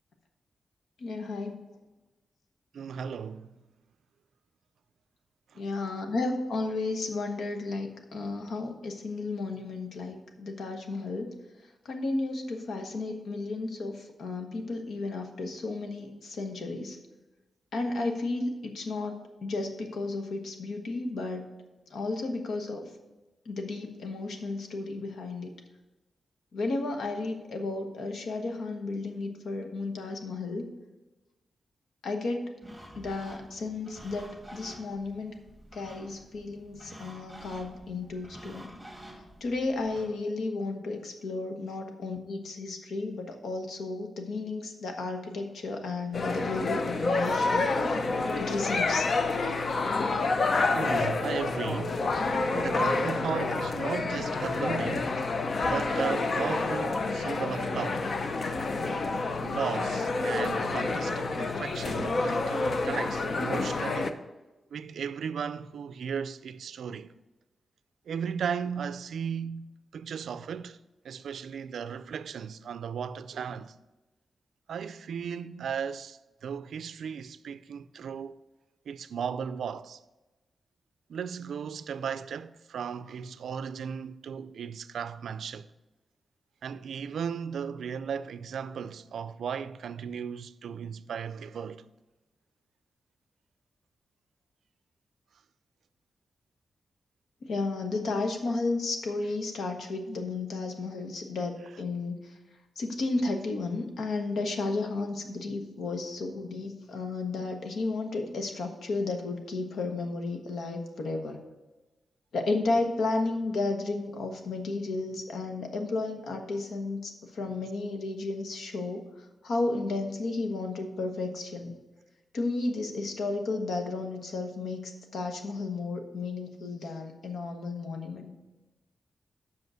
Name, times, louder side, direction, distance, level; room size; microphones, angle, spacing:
voice 1, 1.0-1.6 5.5-11.3 11.8-17.0 17.7-21.4 21.9-22.8 23.4-25.5 26.5-30.7 32.0-32.5 32.9-35.4 35.7-38.7 39.4-47.6 48.3-49.1 97.4-102.2 102.8-111.4 112.3-119.0 119.4-121.7 122.3-128.3, left 3 dB, 80° left, 1.2 m, -33 dB
voice 2, 2.7-3.6 5.5-5.6 41.6-41.7 50.7-52.1 52.5-58.2 59.4-64.2 64.7-67.1 68.1-70.8 71.0-73.7 74.7-78.4 78.9-80.0 81.1-85.7 86.6-91.8, right 7 dB, 80° right, 0.3 m, -36 dB
sound 1, 32.6-40.1, equal, ahead, 2.2 m, -49 dB
sound 2, 46.1-64.1, left 3 dB, 45° left, 0.5 m, -28 dB
8.0 x 5.7 x 6.1 m
wide cardioid pair, 165°, 0 cm